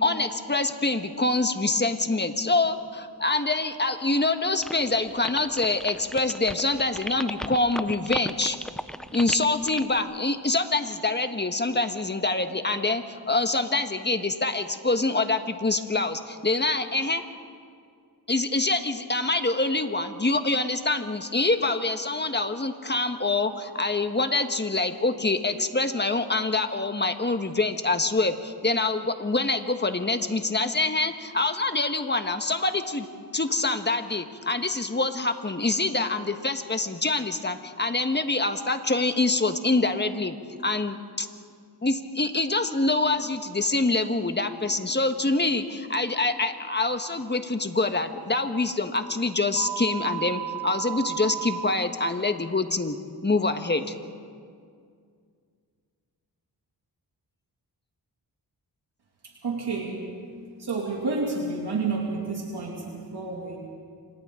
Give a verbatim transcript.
unexpressed pain becomes resentment. So and then uh, you know those pains that you cannot uh, express them, sometimes they now become revenge, insulting back. Sometimes it's directly, sometimes it's indirectly, and then uh, sometimes again they start exposing other people's flaws. They now eh is is, is am I the only one? You you understand? Which if I were someone that wasn't calm, or I wanted to like okay express my own anger or my own revenge as well, then I when I go for the next meeting I say eh I was not the only one. Now somebody to took some that day, and this is what happened. Is it that I'm the first person? Do you understand? And then maybe I'll start throwing insults indirectly, and This, it, it just lowers you to the same level with that person. So to me, I I I, I was so grateful to God that that wisdom actually just came, and then I was able to just keep quiet and let the whole thing move ahead. Okay, so we're going to be rounding up with this point before we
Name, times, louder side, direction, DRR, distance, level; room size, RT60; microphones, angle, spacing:
voice 1, 0.0-8.6 9.1-17.2 18.3-40.3 40.6-41.3 41.8-53.0 53.2-53.8, left 2 dB, 25° left, 7 dB, 1.4 m, -25 dB
sound 1, 4.6-10.0, equal, ahead, 0.6 m, -35 dB
sound 2, 49.6-51.6, right 11 dB, 65° left, 3.3 m, -33 dB
voice 2, 59.4-60.1 60.6-63.6, right 3 dB, 75° right, -2 dB, 2.6 m, -30 dB
29.0 x 26.0 x 3.8 m, 2.2 s
wide cardioid pair, 70°, 40 cm